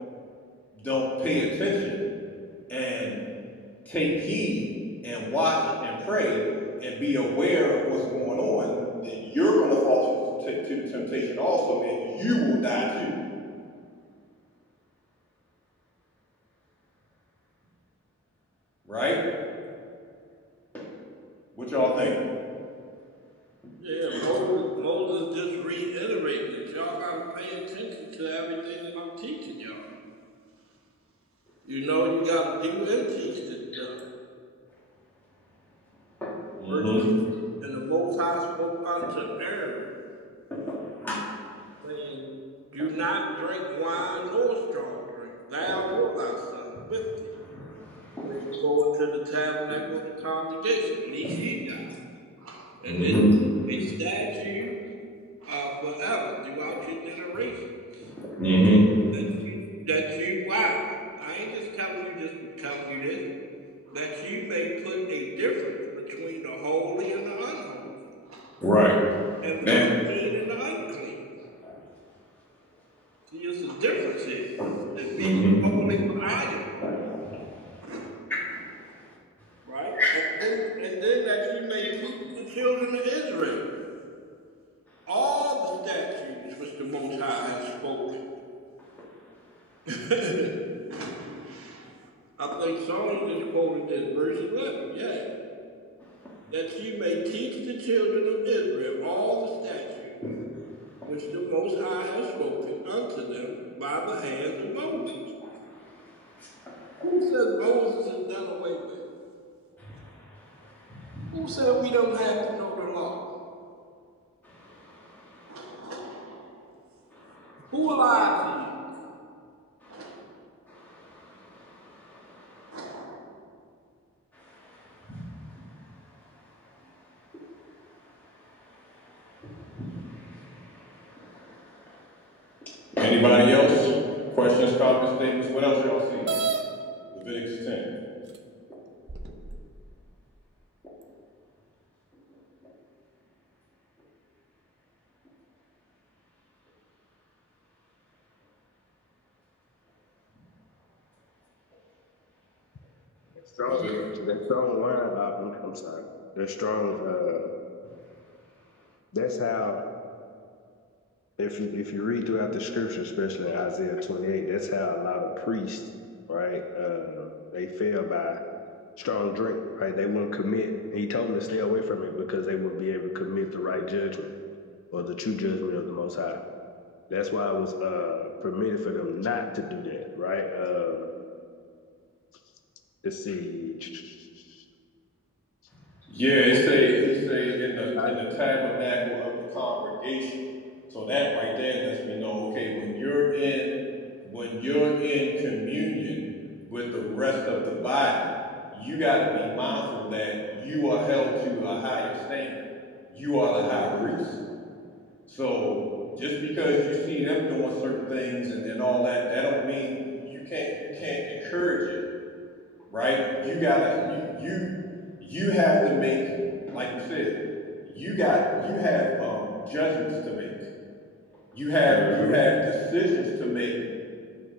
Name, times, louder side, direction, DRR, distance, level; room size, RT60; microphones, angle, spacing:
voice 1, 0.7-2.0 2.7-3.2 3.9-4.7 5.0-6.4 6.8-8.8 9.0-13.1 18.9-19.2 20.7-20.9 21.6-22.1 23.6-23.7 24.1-24.2 33.7-33.8 36.2-37.0 39.0-39.1 40.5-41.3 45.6-45.8 47.5-48.3 51.2-51.4 52.9-53.3 58.0-58.8 68.6-68.9 69.3-69.8 71.6-71.7 74.6-74.7 75.2-75.8 76.8-77.6 78.3-78.8 79.9-80.1 81.8-81.9 100.2-100.4 105.4-105.5 106.4-107.0 109.8-109.9 110.9-111.4 115.0-115.6 117.1-117.7 120.0-120.2 120.7-121.2 121.6-122.5 125.1-125.2 127.3-127.4 129.4-131.6 132.6-134.0 134.3-136.3 137.1-137.8 153.7-153.9 186.1-190.4 190.9-193.8 194.2-196.3 196.7-198.3 198.7-202.5 203.1-204.1 205.3-205.8 206.1-212.0 212.9-214.7 215.2-216.2 216.7-217.3 217.9-220.5 221.5-223.9, equal, 10° left, -6 dB, 1.6 m, -26 dB
voice 2, 23.8-29.8 31.6-34.0 36.7-37.1 37.6-39.9 41.8-42.3 42.7-47.3 48.2-51.9 52.4-53.1 53.7-54.7 55.4-57.5 59.1-60.8 61.2-62.3 62.6-63.2 63.9-67.9 68.3-68.5 69.4-69.7 70.0-71.1 73.3-74.5 75.0-76.9 77.8-78.1 79.7-83.6 85.1-88.2 89.9-90.5 90.9-91.9 92.4-95.2 96.5-100.2 101.0-105.0 107.0-109.0 111.3-113.2 115.5-116.6 117.7-118.7 119.9-120.2 122.7-123.2, right 1 dB, 80° right, 1 dB, 1.2 m, -29 dB
sound 1, 136.2-136.6 137.6-137.7 138.3-138.4 139.1-139.8, right 4 dB, 50° right, 0.6 m, -29 dB
voice 3, 153.5-156.0 156.4-157.5 159.1-159.8 161.4-165.8 166.3-168.4 169.0-174.3 174.9-176.4 177.1-181.1 183.0-184.6 188.0-188.2 203.7-204.1 221.9-222.4, left 4 dB, 70° left, 5 dB, 0.5 m, -29 dB
9.0 x 4.5 x 6.4 m, 2.2 s
head